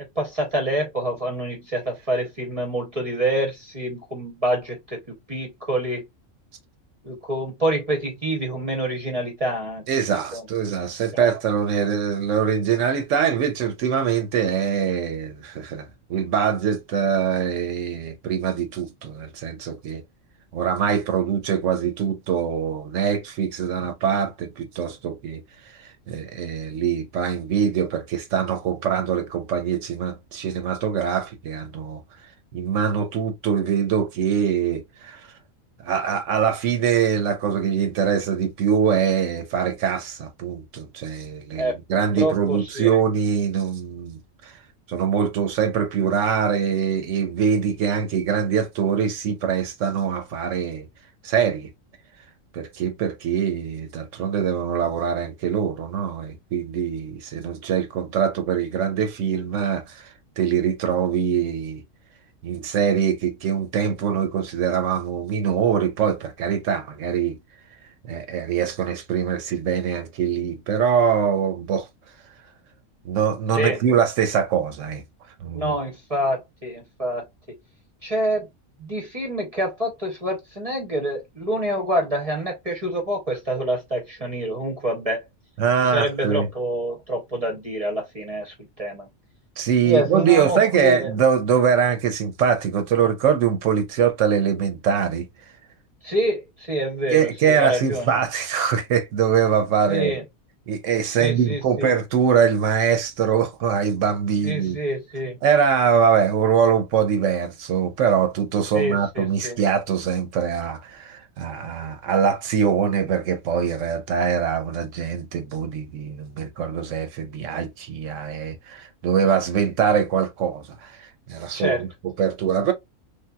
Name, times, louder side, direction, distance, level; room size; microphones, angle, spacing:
voice 1, 0.0-5.0 5.3-6.0 7.0-9.8 10.3-10.4 11.2-11.3 41.6-41.8 42.2-42.9 73.5-73.8 75.5-77.3 78.0-78.5 78.8-85.2 85.8-89.1 89.8-91.1 96.0-98.1 99.9-100.2 101.2-101.9 104.4-105.4 108.7-109.6 121.5-121.8, right 1 dB, 35° right, 0.7 m, -26 dB
voice 2, 9.9-20.0 20.5-25.4 26.1-32.0 32.5-35.3 35.8-44.6 44.9-50.9 51.2-51.7 52.5-61.8 62.4-67.4 68.1-71.9 73.0-75.0 75.4-75.7 85.6-86.5 89.6-95.3 97.1-100.2 100.7-104.8 105.4-122.7, right 7 dB, 75° right, 0.9 m, -23 dB
3.2 x 2.8 x 2.2 m
omnidirectional pair, 1.4 m